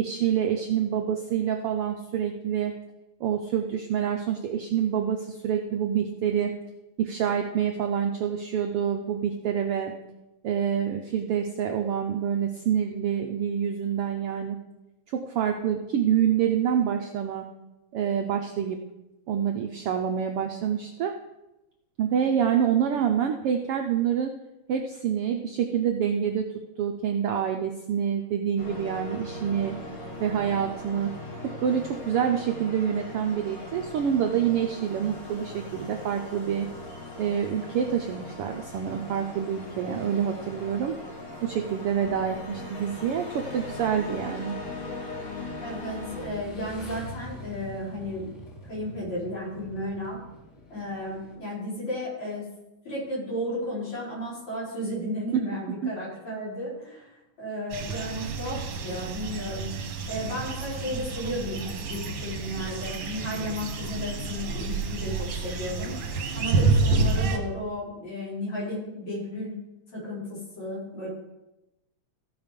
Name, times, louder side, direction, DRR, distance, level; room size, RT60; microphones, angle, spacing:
voice 1, 0.0-2.7 3.2-6.5 7.0-9.9 10.4-14.6 15.1-17.5 17.9-18.8 19.3-21.1 22.0-24.3 24.7-26.5 26.8-29.8 30.2-31.1 31.4-36.7 37.2-41.0 41.4-44.6 55.3-55.4 55.8-55.9, right 8 dB, 75° right, 4 dB, 1.3 m, -27 dB
sound 1, 28.6-46.3, left 2 dB, 85° left, 4.8 m, -39 dB
Motorcycle / Engine, 43.5-51.3, left 1 dB, 35° left, 2.9 m, -46 dB
voice 2, 45.6-48.3 48.6-50.2 50.7-52.4 52.9-57.1 57.4-59.7 60.1-66.0 66.3-69.5 69.9-71.1, equal, 70° left, -6 dB, 6.1 m, -33 dB
sound 2, 57.7-67.4, right 4 dB, 55° right, 1.5 m, -29 dB
15.5 x 5.6 x 5.2 m, 0.94 s
omnidirectional pair, 3.4 m